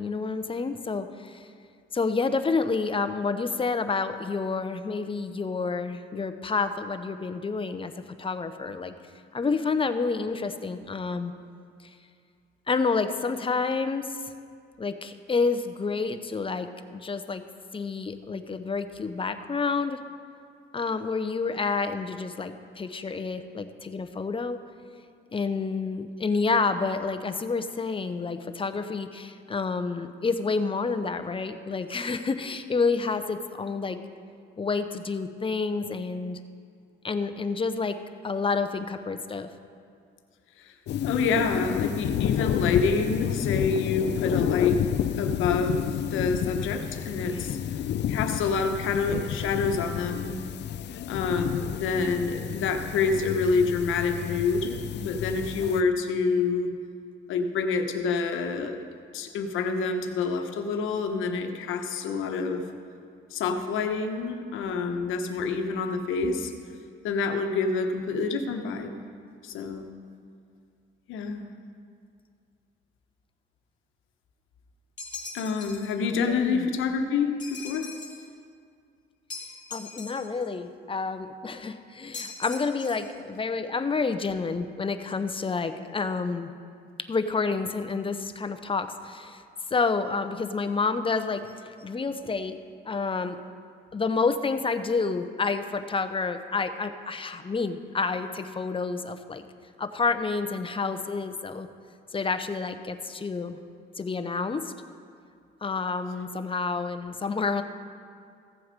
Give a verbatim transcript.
You know what I'm saying? So so yeah, definitely um, what you said about your maybe your your path of what you've been doing as a photographer, like I really find that really interesting. um I don't know, like sometimes like it is great to like just like see like a very cute background um where you were at, and to just like picture it like taking a photo. And and yeah, but like as you were saying, like photography um is way more than that, right? Like it really has its own like way to do things, and and and just like a lot of incorporate stuff. Oh yeah, like e- even lighting, say you put a light above the subject and it's casts a lot of shadow- shadows on them, um, then that creates a really dramatic mood. But then if you were to like bring it to the t- in front of them to the left a little, and then it casts a lot of soft lighting um, that's more even on the face, then that would give a completely different vibe. So yeah. Um, have you done any photography before? Um, not really. Um, I'm gonna be like very. I'm very genuine when it comes to like um, recordings and, and this kind of talks. So um, because my mom does like real estate, um, the most things I do, I photograph. I, I I mean I take photos of like apartments and houses. So so it actually like gets to to be announced um, somehow and somewhere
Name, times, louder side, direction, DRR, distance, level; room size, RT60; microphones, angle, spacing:
voice 1, 0.0-1.5 1.9-7.9 8.2-8.9 9.3-11.3 12.7-14.1 14.8-17.4 17.7-20.0 20.7-24.6 25.3-34.0 34.6-36.4 37.0-38.0 38.2-39.5 47.3-47.5 76.3-76.7 79.7-86.5 87.1-89.4 89.7-92.6 92.9-93.4 93.9-99.4 99.8-101.7 102.1-103.6 104.0-104.7 105.6-107.6, left 4 dB, 25° left, 9 dB, 0.7 m, -29 dB
sound 1, 40.9-55.8, left 10 dB, 60° left, 0.5 m, -30 dB
voice 2, 41.0-44.9 45.2-47.6 48.1-50.4 51.1-56.7 57.3-58.8 59.1-62.6 63.3-66.5 67.0-68.9 69.4-69.9 71.1-71.4 75.3-77.9, left 4 dB, 85° left, 5 dB, 1.1 m, -27 dB
sound 2, 75.0-76.0 77.4-78.3 79.3-80.5 82.1-83.1, left 4 dB, 45° left, 2.1 m, -41 dB
15.5 x 7.6 x 5.2 m, 2.3 s
cardioid pair, 90°, 20 cm